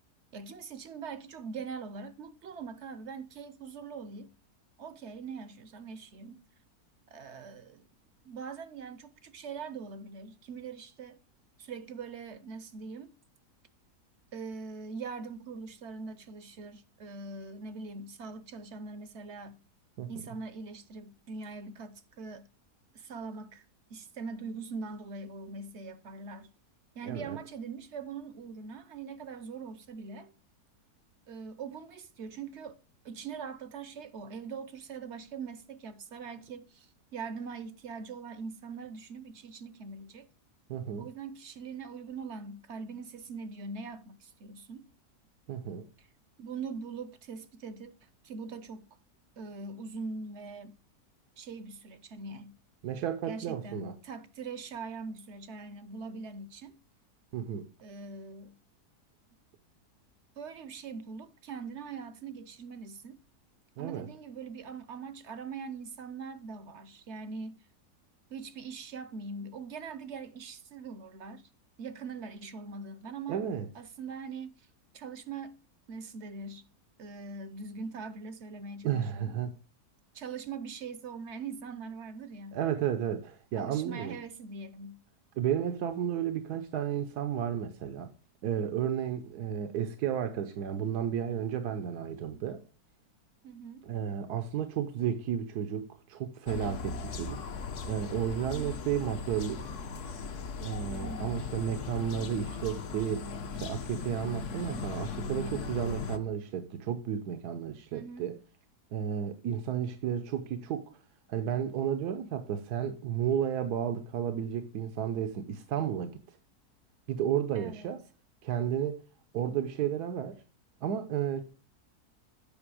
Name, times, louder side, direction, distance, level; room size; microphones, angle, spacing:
voice 1, 0.3-4.3 4.8-6.5 7.1-7.9 8.2-11.2 11.6-13.1 14.3-19.6 20.1-22.5 22.9-26.5 26.9-30.3 31.3-32.8 33.0-40.3 41.0-44.9 46.0-46.1 46.4-48.9 49.4-50.7 51.4-52.6 53.3-56.8 57.8-58.6 60.4-63.2 63.8-67.6 68.3-71.5 71.8-73.5 73.7-74.7 74.9-75.6 75.9-76.7 77.0-79.4 80.1-82.6 83.6-85.0 93.4-93.9 98.4-98.8 100.9-101.6 107.9-108.3 117.5-118.0, right 4 dB, 60° right, 0.8 m, -42 dB
voice 2, 27.0-27.4 40.7-41.1 45.5-45.9 52.8-53.9 57.3-57.7 63.8-64.1 73.3-73.7 78.8-79.5 82.5-84.2 85.4-88.1 88.4-92.6 93.9-97.4 97.9-99.6 100.1-100.2 100.6-103.2 103.5-108.4 108.9-110.8 111.3-116.1 117.1-118.0 118.4-119.0 119.3-120.4 120.8-121.4, right 9 dB, 85° right, 1.3 m, -32 dB
sound 1, 96.5-106.2, left 5 dB, 60° left, 1.0 m, -38 dB
8.7 x 5.3 x 4.8 m
omnidirectional pair, 1.7 m